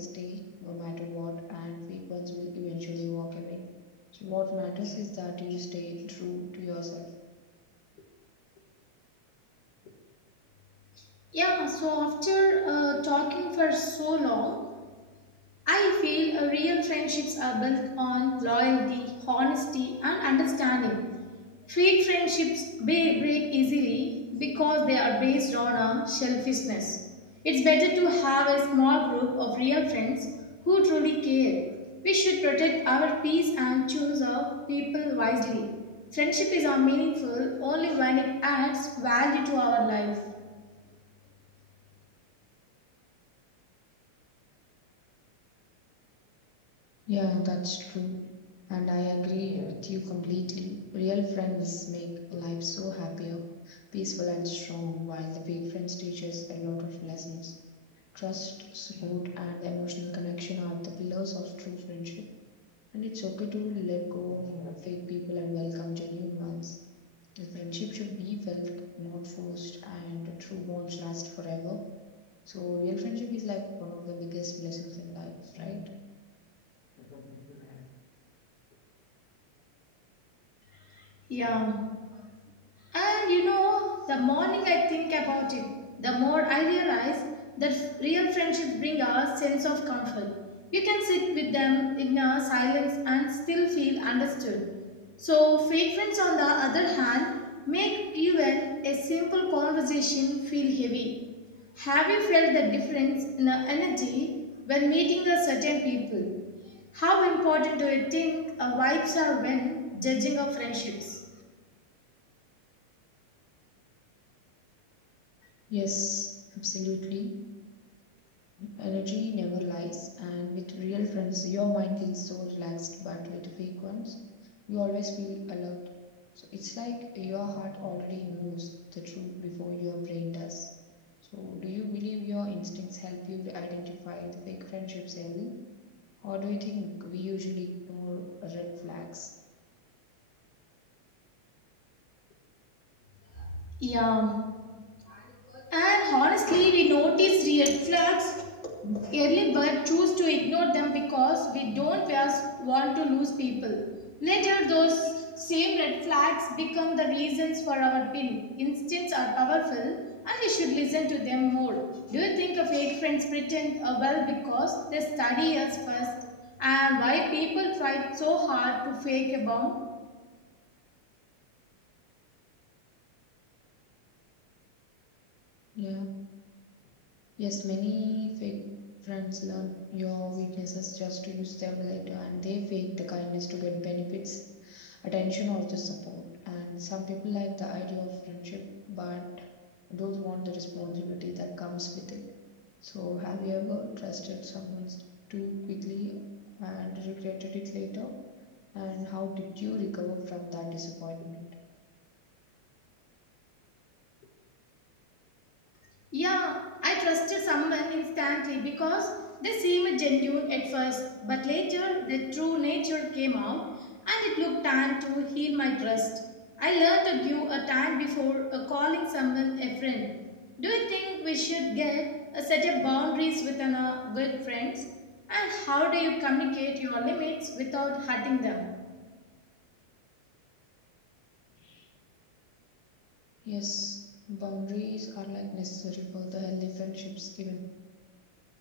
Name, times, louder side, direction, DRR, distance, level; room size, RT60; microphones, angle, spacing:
voice 1, 0.0-3.6 4.1-7.1 47.1-48.2 48.7-57.6 58.1-62.3 62.9-66.8 67.4-71.8 72.5-76.0 77.0-77.9 115.7-117.3 118.6-124.2 124.7-125.8 126.4-130.7 131.3-135.6 136.2-139.3 175.7-176.2 177.4-178.6 179.0-189.5 189.9-192.2 192.8-195.0 195.3-196.2 196.6-198.1 198.7-201.5 231.6-231.9 233.4-237.6, left 4 dB, 85° left, 3 dB, 3.2 m, -35 dB
voice 2, 11.3-14.6 15.7-21.0 21.7-27.0 27.4-30.3 30.7-31.6 32.0-35.7 36.1-40.1 81.3-81.8 82.9-85.7 86.0-87.2 87.6-90.3 90.7-94.6 95.2-97.4 97.7-101.1 101.8-104.3 104.7-106.3 106.9-111.2 143.8-144.3 145.1-148.3 148.8-153.8 154.2-160.0 160.2-161.8 162.1-166.3 166.6-169.8 206.1-206.6 206.8-209.1 209.4-213.6 214.1-216.1 216.6-220.1 220.6-222.1 222.3-224.8 225.3-228.6, left 2 dB, 25° left, -1 dB, 3.4 m, -26 dB
15.5 x 14.0 x 4.5 m, 1.4 s
omnidirectional pair, 3.4 m